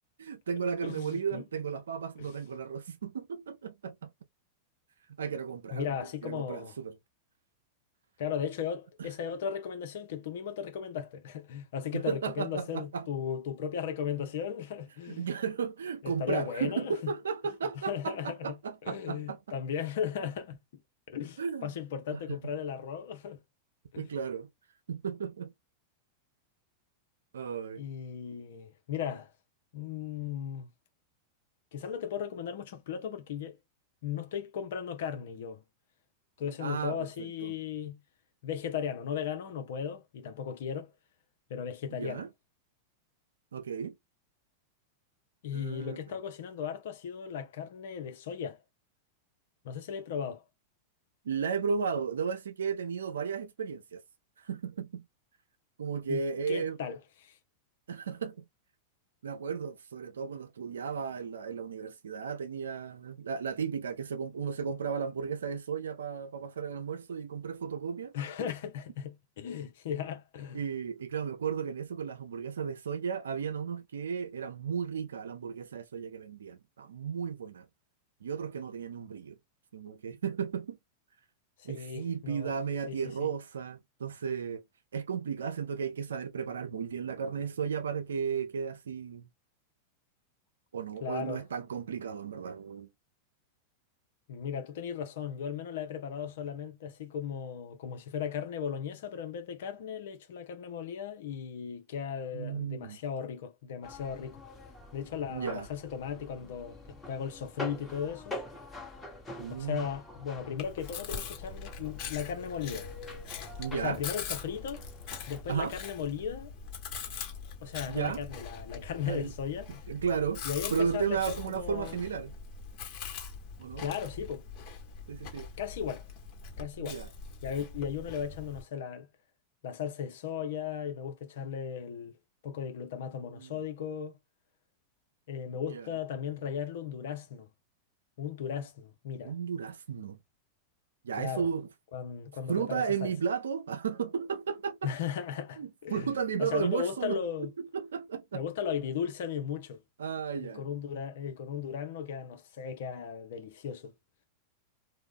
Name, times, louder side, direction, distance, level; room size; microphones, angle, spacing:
voice 1, 0.2-4.1 5.2-5.9 6.2-7.0 9.0-9.1 11.9-13.1 15.1-19.4 21.4-21.7 22.3-22.4 24.0-24.5 24.9-25.5 27.3-27.8 36.6-37.1 37.4-37.6 41.9-42.3 43.5-44.0 45.5-46.1 51.2-54.0 54.4-55.1 55.8-56.8 57.9-58.4 59.2-68.1 70.5-77.7 78.2-79.4 79.7-80.8 81.6-84.6 84.9-89.3 90.7-92.9 102.3-103.0 105.3-105.7 109.4-109.9 113.6-114.0 115.5-115.8 117.9-118.2 119.0-119.3 119.9-120.4 120.7-122.3 123.6-123.9 125.1-125.5 126.8-127.1 133.2-133.6 135.5-135.9 139.2-140.2 141.0-141.7 142.5-144.9 145.6-147.2 147.6-148.4 150.0-150.6, right 6 dB, 80° right, 0.4 m, -34 dB
voice 2, 0.8-1.4 2.2-2.3 5.7-6.7 8.2-15.3 16.2-17.1 17.9-18.6 18.9-20.6 21.1-23.4 23.9-24.1 27.8-29.3 29.7-30.7 31.7-33.6 34.0-35.6 36.4-38.0 38.4-40.9 41.5-42.2 45.4-48.6 49.6-50.4 56.1-57.4 68.1-70.6 81.6-82.5 82.9-83.3 91.0-91.4 94.3-104.4 104.9-106.8 107.1-108.4 109.6-112.9 113.7-114.9 115.3-116.5 117.6-119.8 120.4-121.2 121.5-121.9 123.8-124.4 125.6-126.1 126.6-127.0 127.4-129.1 129.6-132.1 132.4-134.2 135.3-137.5 138.2-139.3 141.2-141.5 141.9-143.1 144.8-146.1 146.4-147.5 148.3-149.8 150.4-153.9, left 8 dB, 65° left, 0.6 m, -36 dB
sound 1, 103.8-115.4, left 2 dB, 15° left, 1.1 m, -46 dB
Chewing mastication, 110.6-128.6, left 6 dB, 50° left, 1.2 m, -42 dB
2.4 x 2.1 x 3.3 m
hypercardioid pair, 100°, 0 cm